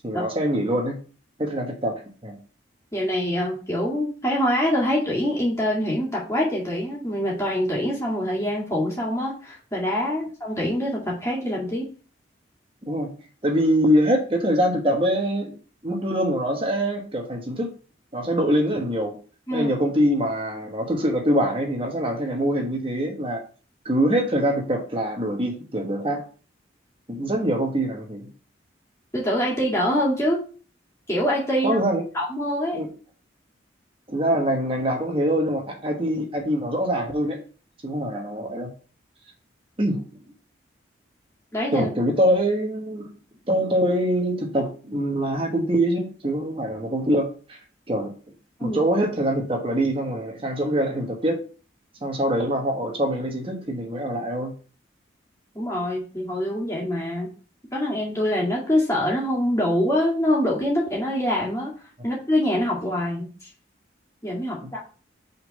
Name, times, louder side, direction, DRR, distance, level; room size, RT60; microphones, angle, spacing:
voice 1, 0.0-1.0 1.4-2.4 12.8-13.1 13.4-15.6 15.8-17.7 18.1-19.2 19.5-23.4 23.8-26.2 27.1-28.3 31.6-32.0 32.7-32.9 34.1-37.4 37.8-38.7 39.8-40.2 41.7-43.1 43.5-47.6 47.9-48.1 48.6-51.4 52.0-54.5 64.6-64.7, equal, 30° right, 2 dB, 1.2 m, -24 dB
voice 2, 2.9-11.8 19.5-19.7 29.1-30.4 31.1-31.8 32.1-32.8 41.5-41.9 48.6-48.8 55.5-57.3 57.7-61.7 62.0-63.3 64.2-64.8, left 1 dB, 15° left, -4 dB, 2.1 m, -24 dB
5.7 x 4.0 x 5.3 m, 0.38 s
head